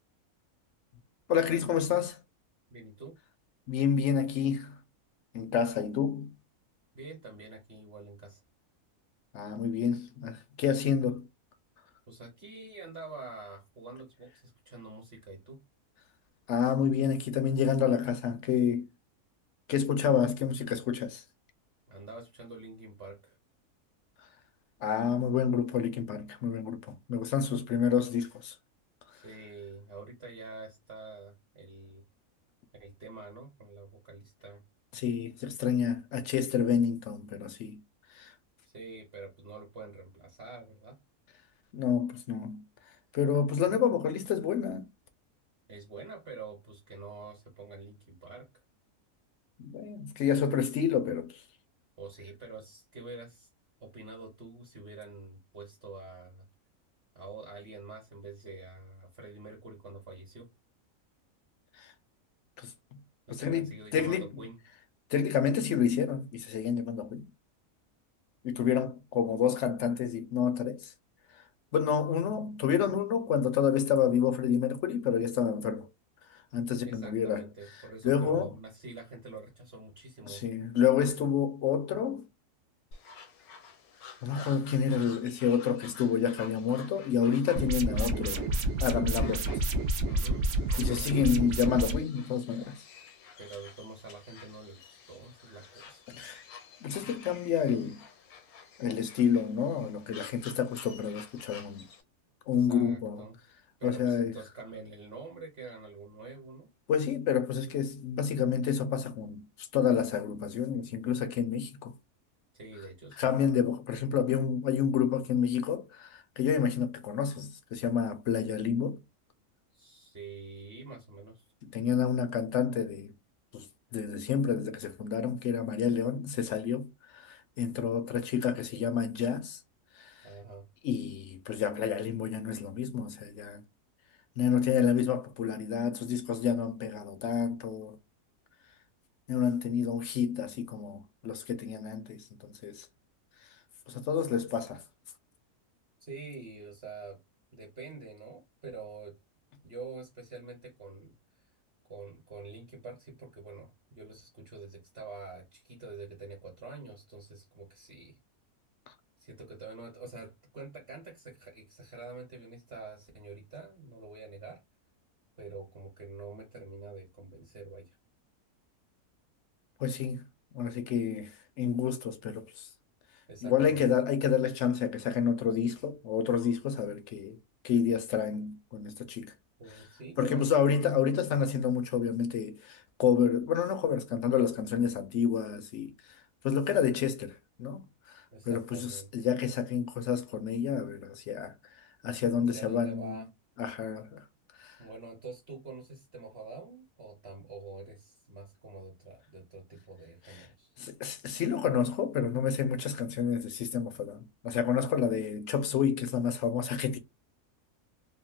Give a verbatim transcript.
Hola Cris, ¿cómo estás? Bien, ¿y tú? Bien, bien aquí en casa. ¿Y tú? Bien, también aquí igual en casa. Ah, muy bien. Ah, ¿qué haciendo? Pues aquí andaba jugando Xbox, escuchando música, ¿y tú? Ah, muy bien, aquí también llegando a la casa. ¿Qué, qué escuchabas? ¿Qué música escuchas? Andaba escuchando Linkin Park. Ah, muy buen grupo, Linkin Park, muy buen grupo. Me gustan sus primeros discos. Sí, ahorita ya está el, el tema, ¿no? Con la vocalista. Sí, se extraña a Chester Bennington, pero sí. Sí, pero pues no lo pueden reemplazar, ¿verdad? No, pues no. Pero pues la nueva vocalista es buena. Es buena, pero pues que no se ponga en Linkin Park. Bueno, es que ya es otro estilo, pero pues. O sí, pero es que hubieras opinado tú si hubieran puesto a, a o- a alguien más en vez de a Freddie Mercury cuando falleció. Pues, Y pues se hubieran técnic- seguido llamando técnic- Queen. técnicamente sí lo hicieron y se seguían llamando Queen. Y tuvieron como dos cantantes, y no, tres. Bueno, uno, tuvieron uno cuando todavía estaba vivo Freddie Mercury, pero ya estaba enfermo, antes de que muriera. Exactamente, por eso, pero Luego, aún así la gente lo rechazó muchísimo. sí, luego estuvo otro, no me acuerdo quién era el- ese otro que estuvo ya que había muerto, y ahorita tienen a otro, Adam Lambert, Ujú. y se siguen llamando Queen de todas maneras. Pero de todos modos a la gente no le gustó, esa es la cosa. Pues es que cambia el, el estilo, ¿no? Lo que la gente está acostumbrada a escuchar un, un grupo. Exacto. O Pero sea, pues entonces cambian el nombre, que hagan algo nuevo, ¿no? pues sí, pero pues es que es- básicamente eso pasa con pues, todas las agrupaciones, incluso aquí en México. Sí, de hecho sí. Cambian de voz. Por ejemplo, había un, hay un grupo aquí en México que yo me imagino que conoces, que se llama Playa Limbo. Sí, más o menos. Tenían a una cantante de, pues, desde siempre, desde que se fundaron, que era María León, se salió, entró otra chica que se llama Jazz, Ajá. y pues ya Playa Limbo ya no es lo mismo, o sea, ya, ya no tiene la misma popularidad, sus discos ya no han pegado tanto. No han tenido un hit así como los que tenían antes. Entonces, pues a todos les pasa. Sí, o sea, depende, ¿no? Pero yo especialmente con, con, con Linkin Park sí, porque bueno, yo los escucho desde que estaba chiquito, desde que tenía cuatro años, entonces como que sí, siento que todavía no, o sea, cuenta, canta exa- exageradamente bien esta señorita, no lo voy a negar, pero como que no me termina de convencer, vaya. Pues sí, ahora sí que en gustos, pero pues igual hay que dar, Exactamente. hay que darles chance a que saquen otro disco o otros discos a ver qué, qué ideas traen con esta chica. Pues sí, Porque pues pero ahorita, ahorita están haciendo mucho, obviamente, cover, bueno, no covers, cantando las canciones antiguas y pues lo que era de Chester, ¿no? Pero pues exactamente. ya que saquen cosas con ella, a ver hacia, hacia dónde ¿Hacia se dónde van. va? Ajá. Bueno, entonces tú conoces System of a Down o, tam- o eres más como de, otra, de otro tipo de géneros. Sí, sí sí lo conozco, pero no me sé muchas canciones de System of a Down. O sea, conozco la de Chop Suey, que es la más famosa que tiene.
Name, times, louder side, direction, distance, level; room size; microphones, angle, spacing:
voice 1, 1.3-2.2 3.7-4.8 5.3-6.3 9.3-11.3 16.5-18.9 19.7-21.2 24.8-28.6 34.9-37.8 38.1-38.3 41.7-42.6 43.1-44.9 49.6-51.4 61.8-61.9 62.6-63.0 63.3-64.3 65.1-67.3 68.4-70.9 71.7-75.9 76.3-77.5 78.0-78.5 80.3-82.3 84.2-89.5 90.8-92.8 96.1-96.4 96.8-98.0 98.8-101.9 102.5-103.2 103.8-104.4 106.9-111.9 113.2-119.0 121.6-123.1 123.5-123.7 123.9-129.6 130.0-130.3 130.8-133.6 134.4-138.0 139.3-142.9 143.9-144.8 169.8-170.2 170.5-172.7 173.4-177.4 177.6-179.3 180.2-185.9 186.4-193.2 193.6-194.2 194.6-194.8 200.3-200.5 200.8-207.0, left 8 dB, 65° left, 0.8 m, -29 dB
voice 2, 2.7-3.2 6.9-8.4 12.1-15.6 21.9-23.4 29.2-32.0 32.8-34.6 38.6-41.0 45.7-48.5 52.0-53.5 53.8-56.4 57.1-60.5 63.3-64.6 68.6-68.7 76.8-80.4 90.0-91.1 93.4-96.0 102.5-103.4 103.8-106.7 112.5-113.3 119.7-121.5 130.2-130.7 146.0-147.2 147.5-149.1 149.6-151.1 151.9-158.2 159.2-164.6 165.4-168.0 173.3-173.8 179.6-180.5 188.3-189.1 192.5-193.3 194.8-200.7, right 3 dB, 45° right, 1.2 m, -46 dB
sound 1, 82.9-102.0, left 6 dB, 80° left, 1.2 m, -51 dB
sound 2, 87.6-91.9, right 2 dB, 65° right, 0.8 m, -29 dB
3.6 x 2.1 x 2.3 m
omnidirectional pair, 1.5 m